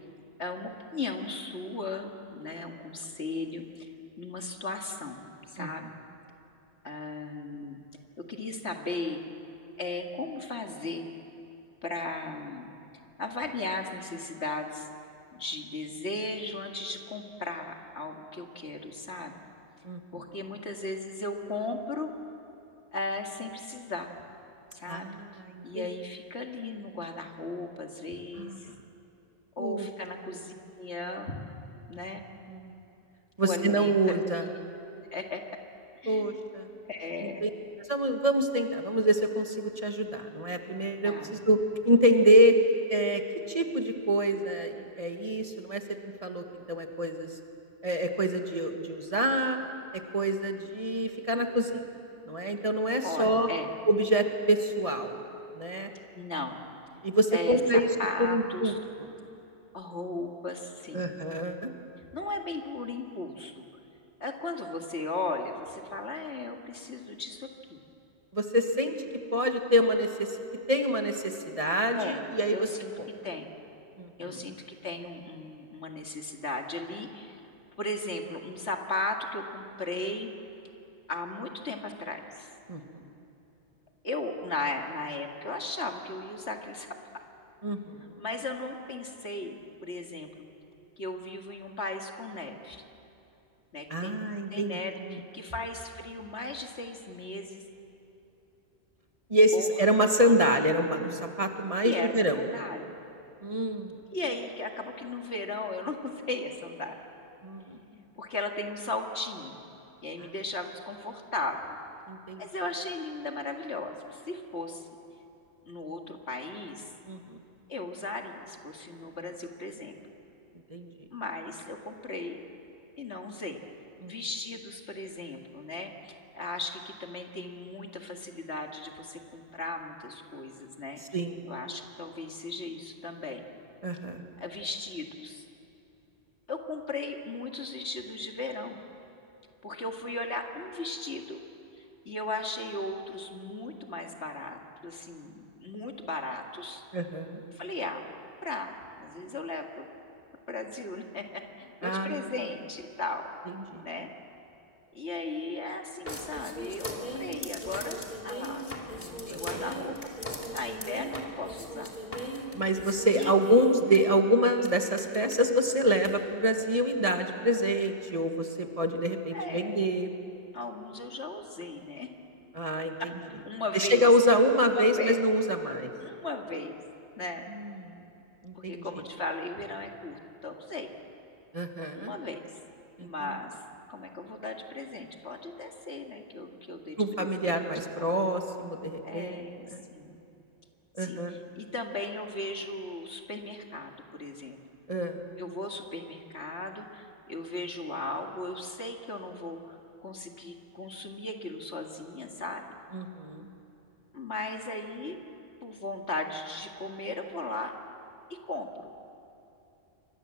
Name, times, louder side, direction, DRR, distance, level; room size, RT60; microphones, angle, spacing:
voice 1, 0.4-3.9 4.2-5.9 6.8-7.8 8.3-9.2 9.8-11.0 11.8-12.7 13.2-14.9 15.3-19.4 20.1-22.1 22.9-24.1 24.7-25.1 25.6-28.7 29.6-31.4 31.9-32.2 33.4-34.1 35.1-35.4 36.0-36.4 36.9-37.5 41.0-41.4 53.0-53.7 56.1-56.6 57.3-58.7 59.7-61.0 62.1-63.7 64.2-67.8 71.9-72.2 72.5-72.9 73.2-73.5 74.2-77.4 77.8-80.3 81.1-82.5 84.0-86.9 88.0-90.3 91.0-92.8 93.7-97.6 99.5-99.7 101.8-102.8 104.1-107.0 107.7-109.6 110.0-111.8 112.4-114.9 115.6-116.9 117.7-119.9 121.1-122.4 123.0-123.6 124.1-131.0 131.4-133.4 134.4-135.4 136.5-138.8 139.6-141.4 142.1-146.8 147.5-148.0 148.4-148.7 149.0-149.9 150.5-153.3 153.8-154.1 154.9-156.9 157.2-159.9 160.5-161.9 163.1-163.3 169.3-169.8 170.5-172.1 173.4-174.0 174.7-175.2 176.0-176.7 177.2-177.5 178.5-180.9 181.9-182.4 183.0-183.5 183.9-187.7 188.0-188.2 189.0-190.2 191.0-194.6 195.4-202.6 204.1-205.2 205.6-207.7 208.5-208.9, left 2 dB, 80° left, 3 dB, 2.3 m, -37 dB
voice 2, 19.8-20.3 24.9-25.9 28.4-28.7 29.6-29.9 32.5-32.8 33.4-34.5 36.1-36.7 37.2-37.5 37.9-41.6 41.8-42.6 42.9-43.2 43.5-47.4 47.8-49.6 50.1-51.9 52.3-53.5 53.9-55.2 55.5-55.9 57.0-57.9 58.2-59.1 60.9-61.7 68.3-70.4 70.7-72.7 73.0-73.1 74.0-74.4 82.7-83.0 87.6-88.1 93.9-95.2 99.3-102.4 103.4-104.0 107.4-107.8 110.2-110.3 112.1-112.4 117.1-117.4 120.7-120.9 124.0-124.1 131.1-131.5 133.8-134.2 146.9-147.4 151.8-152.2 153.7-153.8 159.3-159.6 162.5-170.1 172.5-172.9 173.7-175.9 177.5-178.1 178.4-179.0 181.5-182.1 183.0-183.4 187.0-189.8 191.0-191.3 194.9-195.2 202.9-203.5, equal, 30° right, 4 dB, 1.8 m, -26 dB
sound 1, 156.1-164.0 164.7-164.8 165.0-165.3 166.0-166.1, equal, 40° left, 3.0 m, -38 dB
28.5 x 24.5 x 7.6 m, 2.9 s
omnidirectional pair, 1.1 m